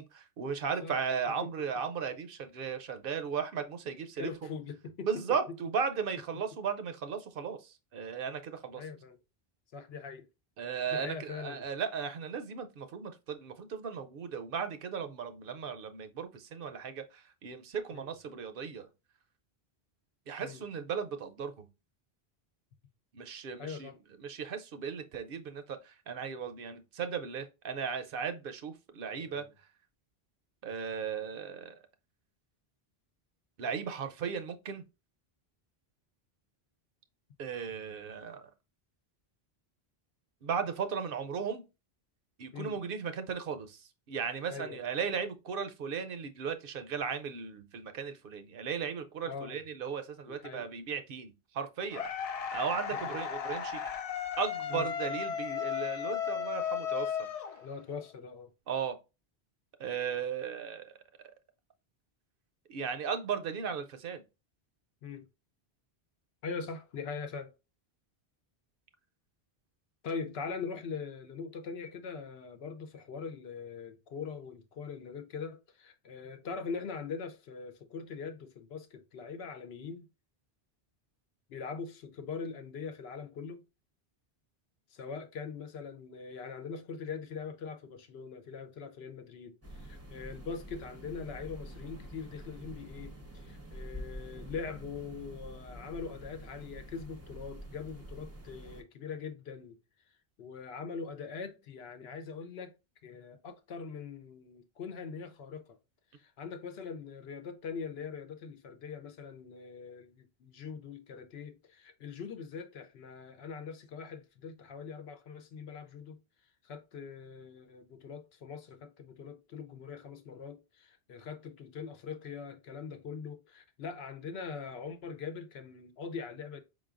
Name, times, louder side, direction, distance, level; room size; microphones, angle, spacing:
voice 1, 0.0-4.3 5.0-8.8 10.6-18.9 20.3-21.7 23.1-23.9 24.2-29.5 30.6-31.7 33.6-34.8 37.4-38.5 40.4-41.6 42.4-52.1 52.5-53.8 54.4-57.3 58.7-59.0 59.8-60.9 62.7-64.2, right 6 dB, 65° right, 0.7 m, -36 dB
voice 2, 4.2-5.6 8.8-9.2 9.7-10.3 10.9-11.7 17.9-18.1 20.4-20.6 23.6-24.0 29.1-29.5 42.5-42.8 44.5-44.9 49.3-49.6 50.3-50.7 52.9-53.2 54.7-54.9 57.6-58.5 65.0-65.3 66.4-67.5 70.0-80.1 81.5-83.6 84.9-99.8 100.4-102.7 103.0-105.8 106.1-116.2 116.6-126.6, left 5 dB, 75° left, 0.9 m, -42 dB
sound 1, 51.9-58.0, left 8 dB, 50° left, 0.4 m, -35 dB
sound 2, 89.6-98.8, right 1 dB, 20° right, 0.5 m, -47 dB
4.9 x 3.9 x 2.4 m
omnidirectional pair, 1.1 m